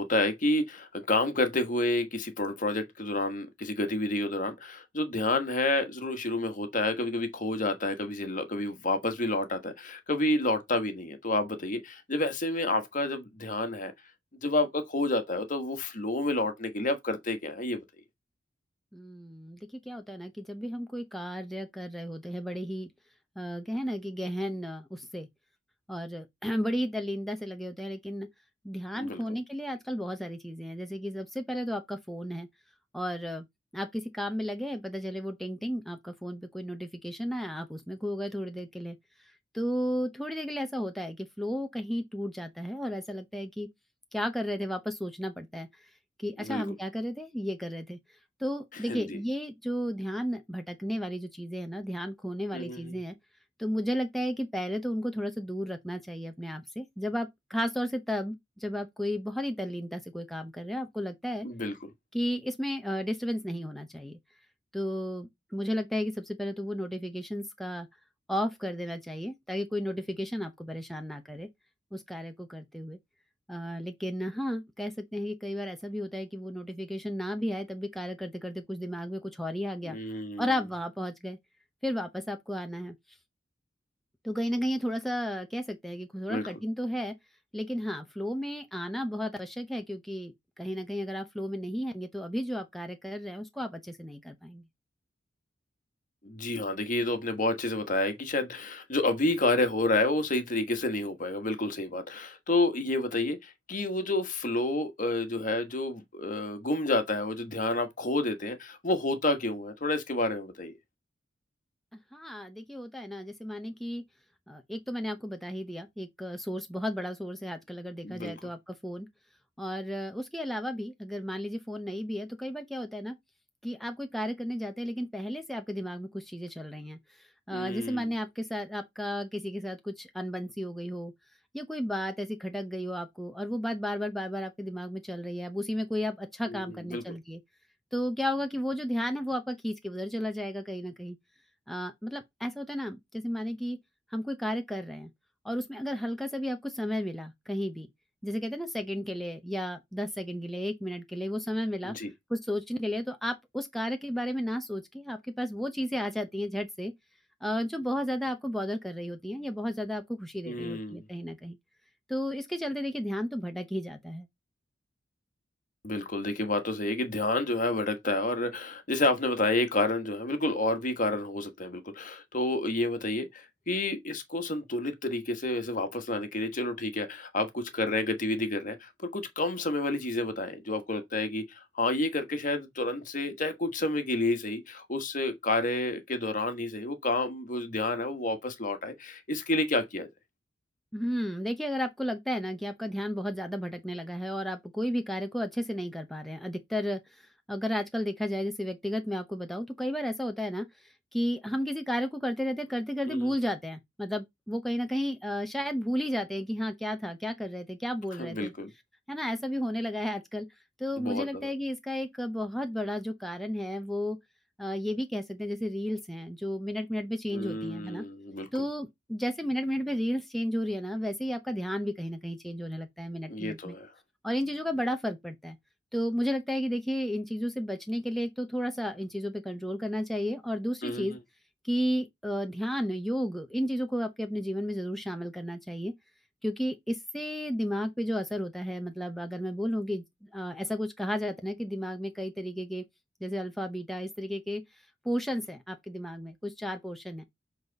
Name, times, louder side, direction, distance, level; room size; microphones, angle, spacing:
voice 1, 0.0-13.9 14.4-17.8 28.9-29.2 46.4-46.6 48.9-49.2 52.5-53.0 61.4-61.7 79.8-80.4 86.3-86.4 96.2-110.7 118.0-118.3 127.5-128.1 136.5-136.6 136.9-137.0 151.8-152.1 160.4-161.0 165.8-190.1 203.1-203.3 208.2-208.7 211.0-211.5 217.3-218.6 223.3-223.9 230.8-231.2, left 2 dB, 45° left, 1.4 m, -29 dB
voice 2, 18.9-19.6 19.9-22.9 23.4-25.3 25.9-28.3 28.6-32.5 32.9-33.4 33.7-39.0 39.5-43.7 44.1-45.7 46.2-48.0 48.4-53.1 53.6-61.5 62.1-64.2 64.7-67.9 68.3-71.5 71.9-73.0 73.5-80.0 80.4-81.4 81.8-83.0 84.2-87.1 87.5-94.6 112.1-114.0 114.5-119.1 119.6-123.2 123.6-131.1 131.5-137.4 137.9-141.2 141.7-143.8 144.1-145.1 145.4-147.9 148.2-152.0 152.3-156.9 157.4-161.6 162.1-164.3 190.9-208.5 209.1-210.5 210.8-214.2 214.6-218.0 218.5-223.7 224.2-225.6 225.9-231.1 231.6-235.9 236.4-240.0 240.3-242.8 243.2-244.6 245.0-247.3, equal, ahead, 0.7 m, -33 dB
7.5 x 4.1 x 4.0 m
head